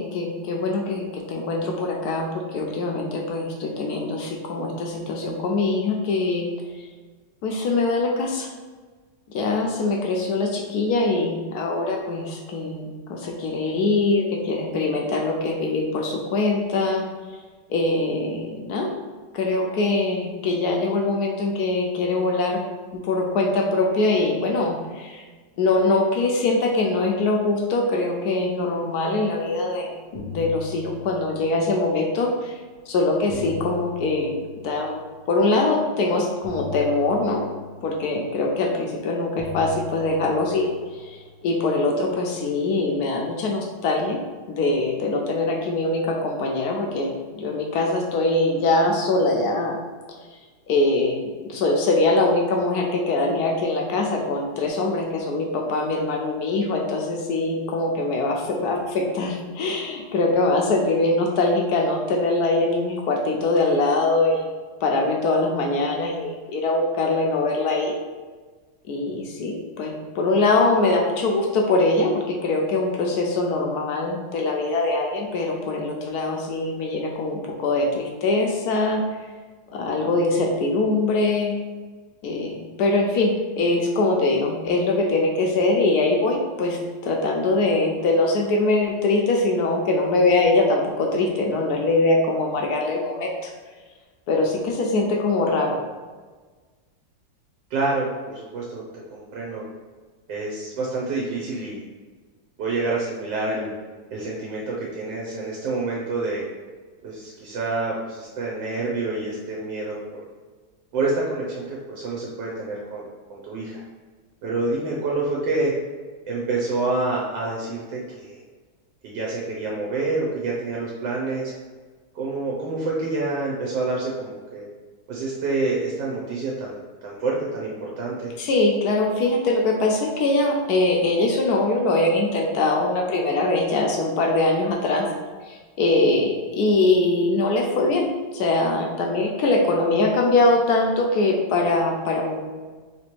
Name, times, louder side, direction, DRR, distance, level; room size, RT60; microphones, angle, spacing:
voice 1, 0.0-6.5 7.4-8.5 9.3-17.1 17.7-18.9 19.3-22.6 22.9-25.2 25.6-32.5 32.9-35.0 35.3-37.4 37.8-40.7 41.4-44.2 44.5-49.8 50.7-64.5 64.8-68.0 68.9-79.0 79.7-81.5 82.2-93.5 94.3-95.8 128.4-135.1 135.5-142.4, left 2 dB, 70° left, 1 dB, 1.0 m, -22 dB
sound 1, 29.7-29.8 30.0-32.3 33.0-35.4 36.4-38.9 39.4-42.0, left 5 dB, 60° right, 1.3 m, -39 dB
voice 2, 97.7-98.8 99.1-99.6 100.3-101.8 102.6-103.7 104.1-106.4 107.0-110.2 110.9-113.8 114.4-115.7 116.3-118.4 119.0-121.5 122.1-124.7 125.1-128.3, right 3 dB, 80° right, -3 dB, 1.4 m, -27 dB
3.3 x 3.0 x 4.4 m, 1.4 s
omnidirectional pair, 2.0 m